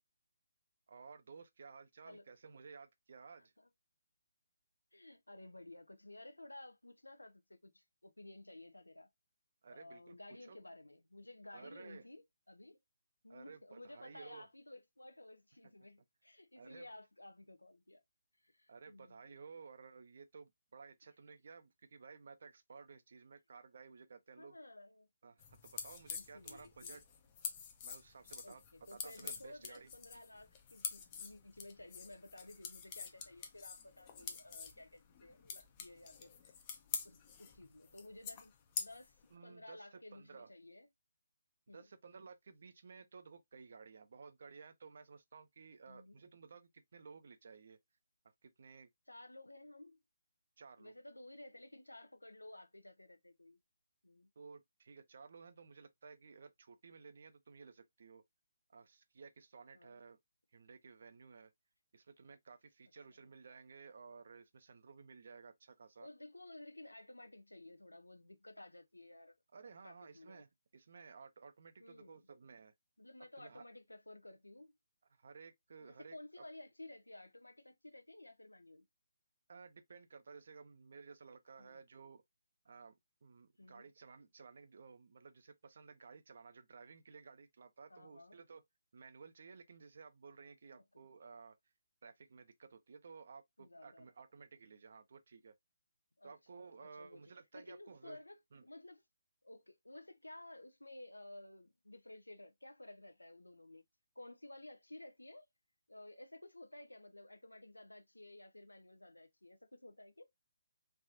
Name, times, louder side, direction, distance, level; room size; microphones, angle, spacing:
voice 1, 0.9-3.5 9.6-10.2 10.5-10.6 11.5-12.1 13.3-14.5 16.6-16.9 18.7-24.6 25.2-27.0 27.8-28.6 28.9-30.2 39.3-40.5 41.7-47.8 48.4-48.9 50.6-51.0 54.4-58.2 58.7-60.2 60.5-61.5 61.9-66.1 69.5-72.7 73.4-73.7 75.1-76.5 79.5-82.2 82.6-88.6 88.9-91.6 92.0-95.6 96.2-98.2 98.5-98.6, right 5 dB, 55° right, 0.5 m, -56 dB
voice 2, 4.9-9.1 9.7-12.8 13.2-18.0 18.4-19.2 24.4-25.1 26.3-27.0 28.4-28.6 28.9-36.5 37.0-38.5 38.8-39.1 39.4-40.9 41.7-41.9 45.9-46.2 49.1-50.0 50.8-53.6 54.0-54.3 59.8-60.0 66.0-69.3 69.8-70.4 71.8-72.2 73.0-74.7 75.8-78.9 81.6-81.8 83.6-83.9 87.9-88.4 90.7-91.0 93.6-94.1 96.2-96.3 96.8-97.2 97.5-99.0 99.4-103.8 104.2-105.5 105.9-110.2, left 1 dB, 85° left, 0.7 m, -54 dB
sound 1, 25.4-39.2, left 7 dB, 25° left, 0.6 m, -47 dB
3.3 x 2.6 x 2.5 m
figure-of-eight pair, 145°, 0 cm